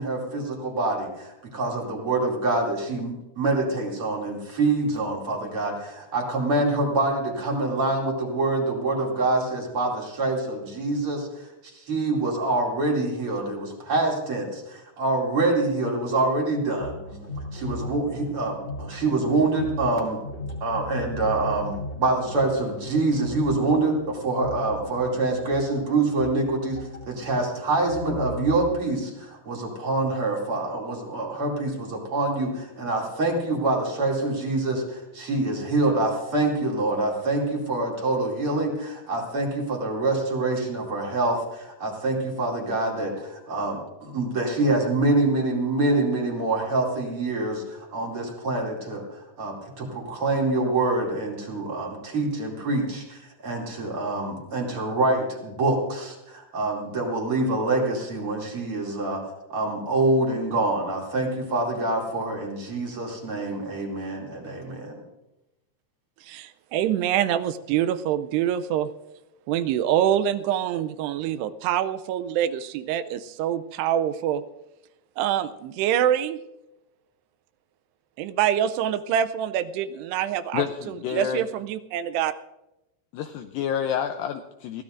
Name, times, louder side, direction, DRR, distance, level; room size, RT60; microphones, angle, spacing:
voice 1, 0.0-17.0 17.5-20.2 20.6-26.8 27.1-59.2 59.5-65.0, right 2 dB, 35° right, -1 dB, 3.1 m, -26 dB
sound 1, 16.8-28.7, left 1 dB, 30° left, 3.1 m, -37 dB
voice 2, 66.2-68.9 69.5-74.4 75.2-76.4 78.2-82.3, right 10 dB, 85° right, 12 dB, 2.6 m, -25 dB
voice 3, 80.5-81.5 83.1-84.8, left 8 dB, 85° left, 7 dB, 2.0 m, -29 dB
23.5 x 16.0 x 2.6 m, 0.94 s
omnidirectional pair, 4.8 m